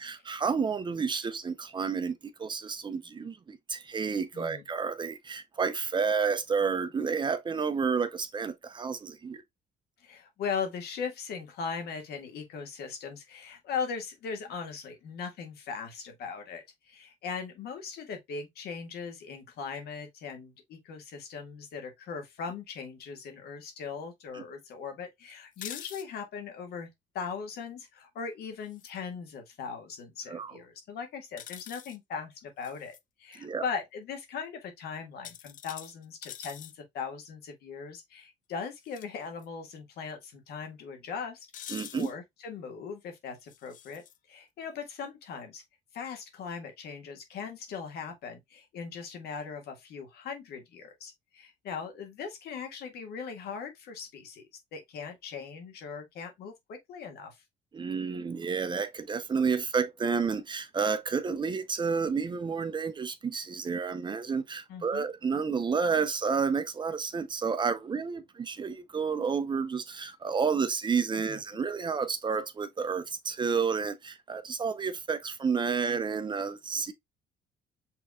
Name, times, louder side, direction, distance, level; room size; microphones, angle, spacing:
voice 1, 0.0-9.4 24.3-24.4 30.3-30.5 33.4-33.6 41.7-42.1 57.7-76.9, right 5 dB, 25° right, 0.6 m, -30 dB
voice 2, 4.3-4.6 10.0-26.9 27.1-32.9 33.2-41.5 41.9-45.6 45.9-54.4 54.7-57.4 64.7-65.1 71.3-71.4, left 6 dB, 70° left, 1.8 m, -39 dB
sound 1, 25.5-26.1 28.6-29.0 31.4-32.0 32.6-33.0 35.2-36.7 38.8-39.1 39.4-39.5 41.5-42.1 43.5-44.2, left 11 dB, 50° left, 0.5 m, -45 dB
5.9 x 3.5 x 2.3 m
cardioid pair, 110°, 17 cm